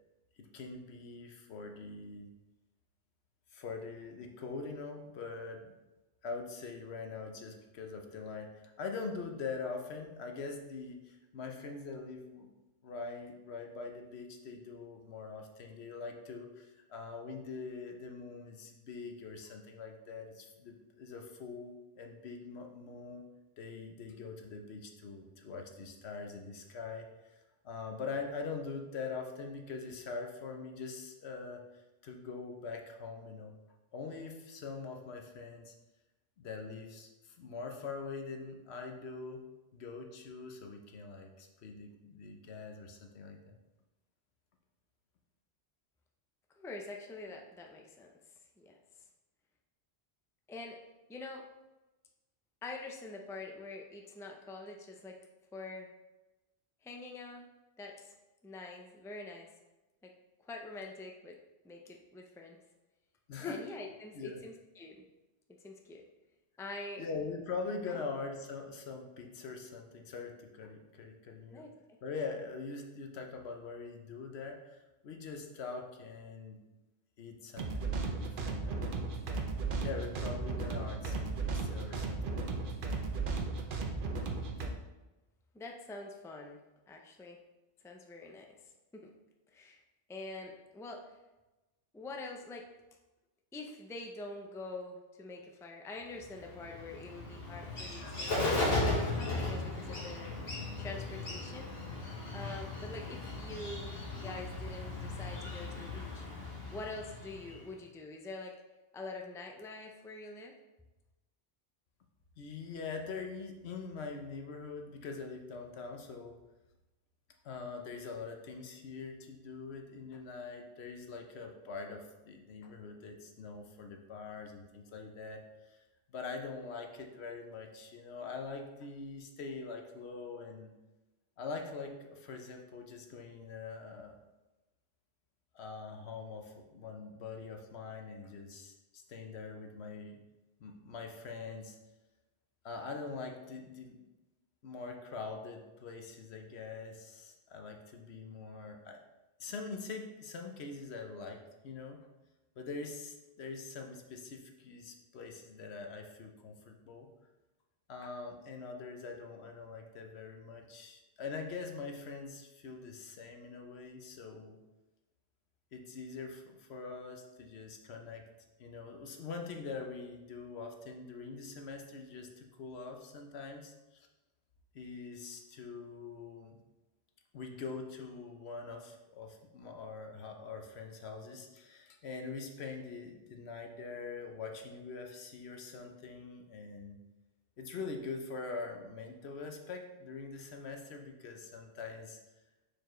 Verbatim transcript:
It can be for the for the, the code, you know, but I would say right now just because of the line. I don't do that often. I guess the my friends that live right right by the beach they do more often. They like to uh, when the the moon is big or something like that. It's the it's a full and big mo- moon. They they go to the beach to to watch the stars in the sky. Uh, but I, I don't do it that often because it's hard for me just uh, to go back home, you know. Only if some of my friends that lives f- more far away than I do go to, so we can like split the, the gas or something like that. Of course, actually, that that makes sense. Yes, and you know, I understand the part where it's not cold; it's just like for hanging out. That's nice, very nice, like quite romantic, but make it with friends. And yeah, it seems it seems Yeah. cute. It seems cute. Yeah, I we're probably gonna order some some pizza or something. Sorry to cut you, cut, you- cut you off. nice. But yeah, you you talk about what we do there. We just talk and eat something with my friend. And yeah, we're probably gonna order some pizza or something. That sounds fun, actually. Sounds very nice. And well, what else? Like, if they don't go to make a fire, I understand the part where it would be hard for you to just because of the transportation. Um, but like, if you guys didn't decide to go to the beach, what else do you would you do? Is there like a lot of nightlife where you live? Yeah, there is in my neighborhood because I live downtown, so uh, there's a lot of things here to do it in the night. There is like a part of the neighborhood that's known for the bars and things like that. But I don't like it very much. You know, I like the stay like low and I like like for example just going in a, a home of one buddy of mine and just staying there with my my friends. Uh, I don't like the, the more crowded places. I guess I like to be more. I, some in some some cases I like, you know, but there is there is some specific places that I, I feel comfortable. Um, and others I don't I don't like that very much. And I guess my friends feel the same in a way. So it's easier f- for us to just connect. You know, S- one thing that we do often during the semester just to cool off sometimes is to we go to one of of m- our hou- our friends' houses and we spend the, the night there watching U F C or something and it's really good for our mental aspect during the semester because sometimes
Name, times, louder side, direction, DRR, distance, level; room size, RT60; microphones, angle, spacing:
voice 1, 0.4-2.3 3.5-5.7 6.2-12.5 12.8-23.2 23.6-27.4 27.6-31.6 32.0-33.5 33.9-35.7 36.4-39.4 39.7-43.5 63.3-63.6 64.1-64.4 67.0-71.6 72.0-76.6 77.2-79.0 79.8-82.7 112.4-116.4 117.4-125.8 126.1-130.7 131.4-134.1 135.5-140.2 140.6-141.8 142.6-144.0 144.6-149.0 149.4-151.4 151.6-152.1 152.6-157.1 157.9-164.6 165.7-168.2 168.6-174.1 174.7-176.6 177.3-187.0 187.6-192.2, left 4 dB, 85° left, 4 dB, 1.0 m, -43 dB
voice 2, 46.6-48.1 48.6-48.8 50.5-50.8 51.1-51.5 52.6-55.2 55.5-55.9 56.8-57.5 57.8-58.1 58.4-59.5 60.0-60.1 60.5-61.4 61.6-62.6 63.4-65.0 65.6-66.0 66.6-67.0 67.9-68.0 71.5-71.7 85.5-87.4 87.8-88.5 88.9-89.1 89.5-89.8 90.1-91.1 91.9-92.7 93.5-98.4 98.8-100.4 100.8-101.7 102.3-106.3 106.7-108.5 108.9-110.5, left 2 dB, 5° left, 1 dB, 0.3 m, -45 dB
sound 1, 77.6-84.7, right 4 dB, 60° right, 0.8 m, -35 dB
Bird, 96.2-107.7, left 2 dB, 70° left, 1.6 m, -37 dB
6.6 x 4.7 x 3.1 m, 1.1 s
omnidirectional pair, 1.1 m